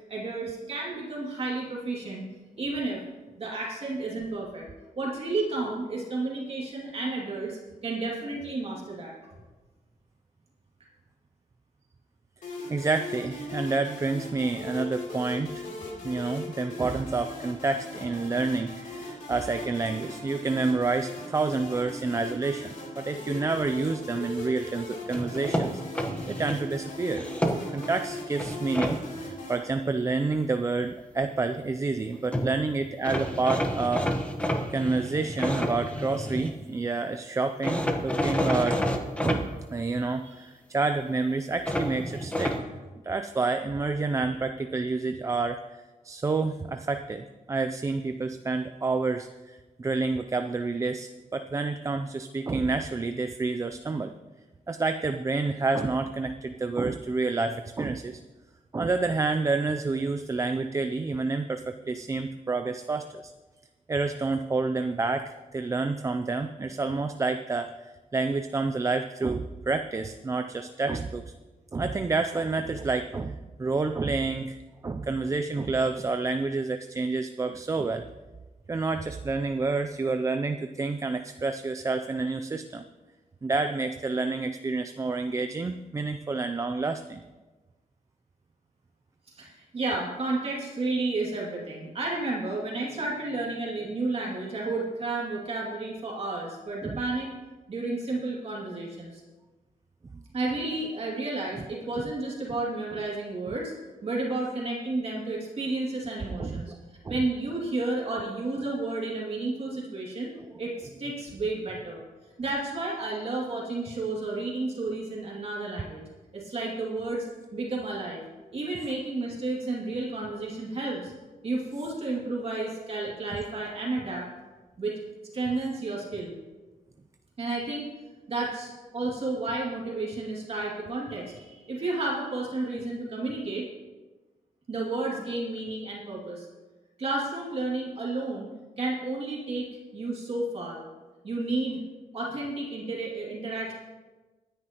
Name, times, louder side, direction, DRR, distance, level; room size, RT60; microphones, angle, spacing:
voice 1, 0.1-2.3 2.6-3.0 3.4-4.7 5.0-9.1 40.2-40.3 89.3-97.3 97.7-99.2 100.3-103.7 104.0-106.7 107.1-110.3 110.6-112.0 112.4-116.0 116.3-118.2 118.5-121.1 121.4-124.3 124.8-125.0 125.3-126.3 127.4-127.9 128.3-133.7 134.7-136.5 137.0-138.5 138.8-140.8 141.2-141.8 142.1-143.7, right 2 dB, 45° right, -3 dB, 2.4 m, -32 dB
sound 1, 12.4-29.6, left 1 dB, 70° left, 3.1 m, -39 dB
voice 2, 12.7-15.6 16.0-27.3 27.7-34.1 34.4-38.8 39.2-42.6 43.0-45.8 46.0-54.1 54.7-58.2 58.7-63.3 63.9-71.2 71.7-74.6 74.8-78.0 78.7-82.8 83.4-87.2 96.8-97.0 101.6-101.7 106.4-106.8 107.0-107.2, right 3 dB, 20° right, 7 dB, 0.4 m, -29 dB
sound 2, 25.1-26.6 27.1-27.9 28.4-28.9 32.0-32.1 32.3-32.5 33.0-36.5 37.6-39.4 41.6-42.6, equal, 10° left, 1.1 m, -29 dB
22.0 x 9.9 x 3.0 m, 1.2 s
wide cardioid pair, 145°, 14 cm